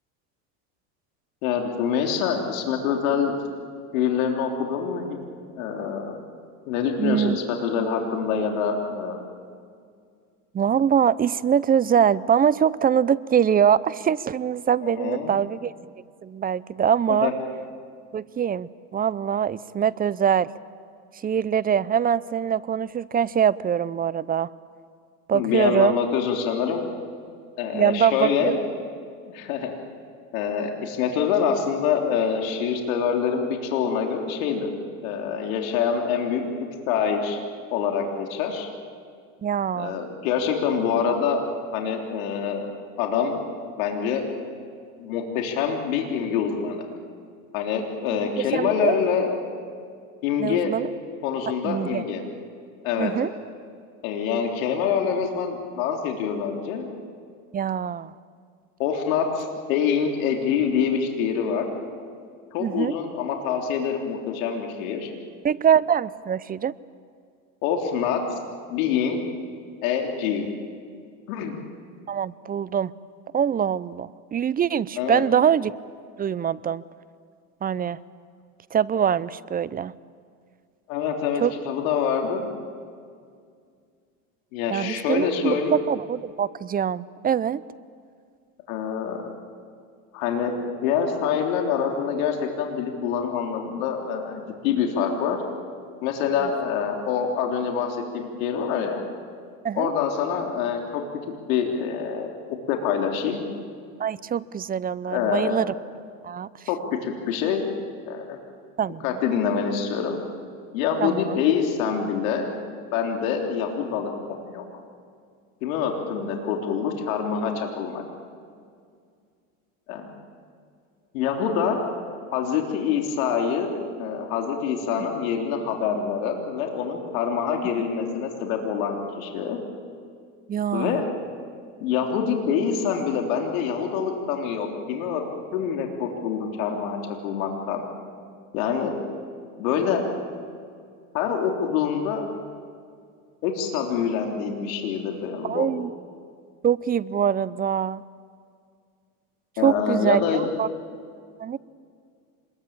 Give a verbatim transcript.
Yani Rümeysa, İsmet Özel şiirlerini okudun mu hiç? Ee, ne düşünüyorsun Hmm, İsmet Özel hakkında ya da Valla İsmet Özel bana çok tanıdık geliyor. Şimdi sen e, benimle dalga geçeceksin belki de ama bakayım. Valla İsmet Özel şiirleri hemen seninle konuşurken şey yapıyorum bu arada. bir yandan Bakıyorum. bakıyorsun sanırım. Bir Ee, yandan bakıyorum. şöyle, e, İsmet Özel aslında e, şiir severlerin birçoğuna göre şeydir. e, yaşayan en büyük Türk şair olarak geçer. E, Ya gerçekten bu arada hani e, adam bence muhteşem bir imge uzmanı. Hani e, muhteşem bir kelimelerle ne imge uzmanı? Ha, konusunda imge. imge. Hı Evet. hı. E, yani kelimelerle resmen dans ediyor bence. Ya. Of Not Being a Jew diye bir şiiri var. Hı Çok hı. uzun ama tavsiye ederim, muhteşem bir şiir. Tekrar eder misin o şiiri? Of Not Being a Jew. Tamam buldum. Allah Allah. İlginç. Ben Evet. daha önce duymadım. Hani kitabı varmış böyle. Evet, evet, Çok kitabı da vardı. Ya ya hiç şöyle duymadım. söyleyeyim. Mutlaka burada bakacağım. Evet. e, Hani diğer şairler arasında gerçekten dili kullanım anlamında e, ciddi bir fark var. Mesela e, o az önce bahsettiğim şiir var ya, Aha. oradan sana e, çok küçük bir e, ukde paylaşayım. Ay çok güzel olur. Bayılırım. E, Ya. Çok küçük bir şey. E, Tamam. Dikkatli dinlemeni istiyorum. Yahudi Tamam. değilsem bile bende Yahudalık yok. Kimi öptüm de kurtulmuş çarmıha çakılmak. E, Yahuda Hazreti İsa'yı, e, Hazreti İsa'nın yerine haber veren ve onun karmağa gerilmesine sebep olan kişi. Ya. Ve Yahudi değilsen bile bende Yahudalık da mı yok? Kimi öptüm ve kurtuldu çarmıha çakılmaktan. Yani böyle her okuduğumda ekstra büyülendiğim bir şiirdir benim Ay bu. çok iyi bu arada. Ee, Çok Ya güzel da ya. Bak hani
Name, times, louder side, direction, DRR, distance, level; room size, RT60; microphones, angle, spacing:
voice 1, 1.4-3.4 3.9-5.2 5.5-6.2 6.7-9.2 14.8-15.4 17.2-17.3 25.3-26.8 27.6-28.6 29.3-29.8 30.3-34.7 35.0-36.4 36.9-37.4 37.7-38.7 39.7-41.4 41.7-42.7 43.0-43.4 43.8-44.3 45.0-46.8 47.5-49.4 50.2-50.7 51.2-52.2 52.8-53.1 54.0-56.9 58.8-61.7 62.5-65.1 67.6-68.2 68.7-69.2 69.8-70.5 71.3-71.6 75.0-75.2 80.9-82.4 84.5-85.8 88.7-89.2 90.1-95.4 96.0-99.0 99.8-101.0 101.5-103.5 105.1-105.6 106.7-107.7 108.1-108.4 109.0-110.2 110.7-112.6 112.9-114.7 115.6-118.0 119.9-120.1 121.1-121.8 122.3-123.7 124.0-129.6 130.7-131.0 131.8-135.2 135.5-137.9 138.5-138.9 139.6-140.1 141.1-142.2 143.4-145.7 149.6-150.4, left 7 dB, 80° left, 2 dB, 3.6 m, -25 dB
voice 2, 7.0-7.4 10.5-15.7 16.2-17.3 18.1-20.5 21.2-24.5 25.3-26.0 27.7-28.5 39.4-40.0 48.5-49.0 50.4-50.9 51.6-52.0 53.0-53.3 57.5-58.1 62.6-63.0 65.4-66.7 72.1-72.9 73.3-75.7 76.2-76.8 77.6-78.0 78.7-79.9 81.4-81.5 84.7-87.6 96.4-96.5 99.6-99.9 104.0-105.7 106.2-106.5 108.8-109.0 111.0-111.4 125.0-125.1 130.5-131.0 145.4-145.9 146.6-148.0 149.6-150.7 151.4-151.6, right 8 dB, 20° right, 18 dB, 0.6 m, -23 dB
26.5 x 21.5 x 8.9 m, 2.2 s
supercardioid pair, 110°, 40 cm